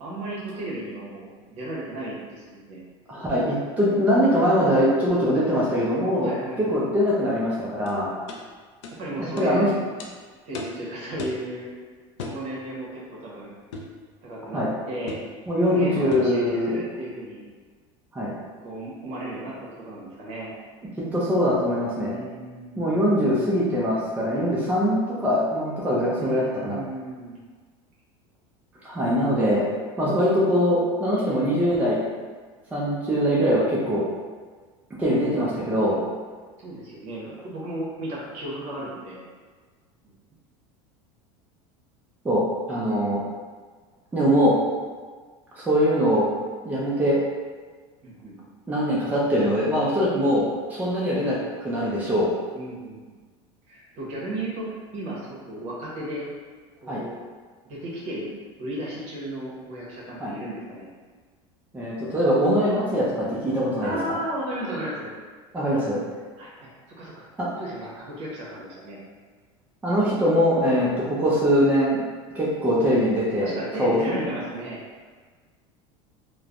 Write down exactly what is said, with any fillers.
あんまりこうテレビにはもう出られてないですよね。はい。一時、何年か前まではちょこちょこ出てましたけども、はいはい、結構出なくなりましたから、やっぱりもうそういうペースというか、そういうご年齢も結構多分高くなって、はい、もうよんじゅうっていうふうに、はい、思われるようになったってことなんですかね。きっとそうだと思いますね。もうよんじゅう過ぎてますから、よんじゅうさんとか、なんとかぐらい、そのぐらいだったかな。はい、なので、まあ、割とこう、あの人もにじゅう代、さんじゅう代ぐらいは結構、テレビ出てましたけど、そうですよね。僕も見た記憶があるんで。そう、あの、でももう、そういうのをやめて、何年か経ってるので、まあ、おそらくもう、そんなには出なくなるでしょう。うん、逆に言うと、今、すごく若手で、はい、出てきている、売り出し中のご役者さんがいるんですかね。はい、えーと、例えば、尾上松也とかって聞いたことないですか？ああ、わかります、わかります。わかります。はい、そっかそっか。あ、そうですね、歌舞伎役者さんですよね。あの人も、えーと、ここ数年、結構テレビに出て、そうですね。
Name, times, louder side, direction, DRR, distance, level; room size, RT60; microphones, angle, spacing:
voice 1, 0.0-2.8 6.2-6.7 9.0-9.9 10.4-11.7 12.2-13.5 14.2-15.2 15.7-17.5 18.6-20.5 22.1-23.0 26.2-27.4 36.6-39.3 40.0-40.1 48.0-48.4 52.5-53.2 53.7-56.3 56.8-57.1 57.6-58.3 58.6-60.9 63.8-65.1 65.7-65.8 66.4-66.7 67.0-67.1 67.6-69.0 73.4-74.8, right 1 dB, 55° right, -5 dB, 1.0 m, -34 dB
voice 2, 3.1-6.3 6.6-8.1 9.4-9.7 14.5-14.7 15.5-16.7 18.1-18.3 21.1-22.1 22.8-26.8 28.8-29.6 30.0-32.0 32.7-34.0 35.0-36.0 42.2-43.2 44.1-44.6 45.5-46.2 46.6-47.2 48.7-50.4 50.7-52.3 56.9-57.0 60.2-60.3 61.7-64.0 65.5-66.0 67.4-67.5 69.8-72.0 72.3-73.5 73.8-74.0, equal, 10° right, -7 dB, 0.5 m, -22 dB
sound 1, 7.9-8.0 8.3-8.4 8.8-9.0 9.4-9.5 10.0-10.1 10.5-10.8 11.2-11.4 12.2-12.4 13.7-14.0 15.1-15.3 16.1-16.4, left 3 dB, 90° left, 0.4 m, -36 dB
3.1 x 2.1 x 2.4 m, 1.5 s
supercardioid pair, 125°, 14 cm